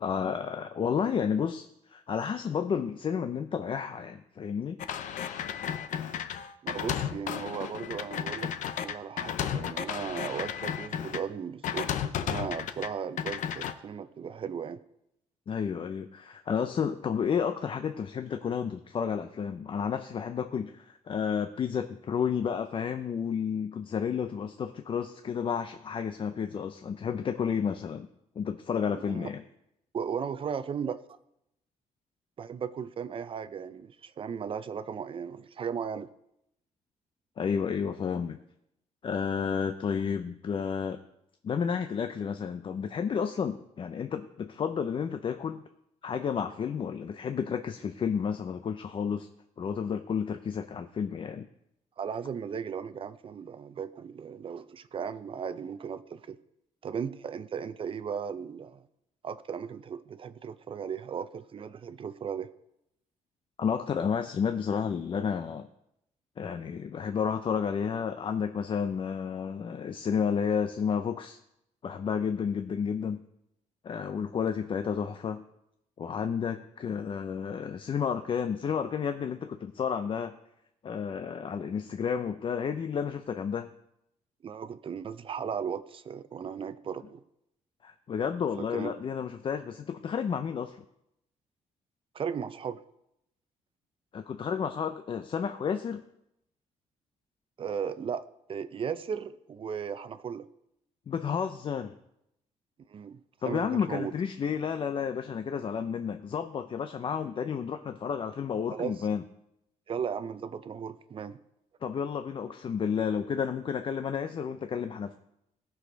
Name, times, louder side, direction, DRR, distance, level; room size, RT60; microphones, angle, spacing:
voice 1, 0.0-4.8 15.5-28.1 28.4-29.4 37.4-38.4 39.0-41.0 41.4-45.6 46.0-49.3 49.6-51.5 63.6-65.7 66.4-71.4 71.8-73.2 73.8-75.4 76.0-80.3 80.8-83.7 87.8-90.8 94.1-96.0 101.1-101.9 103.4-109.2 111.8-115.2, left 7 dB, 40° left, 8 dB, 0.6 m, -31 dB
sound 1, 4.8-11.2 11.6-12.9 13.2-13.7, left 9 dB, 75° left, 0.7 m, -33 dB
voice 2, 6.6-8.5 8.8-14.8 28.8-29.3 29.9-31.0 32.4-36.1 52.0-56.4 56.8-58.8 59.2-62.5 84.4-87.2 88.6-88.9 92.1-92.8 97.6-98.2 98.5-100.5 102.9-104.1 108.7-109.1 109.9-111.4, right 7 dB, 45° right, 13 dB, 0.6 m, -36 dB
16.5 x 6.4 x 5.1 m, 0.81 s
cardioid pair, 110°, 13 cm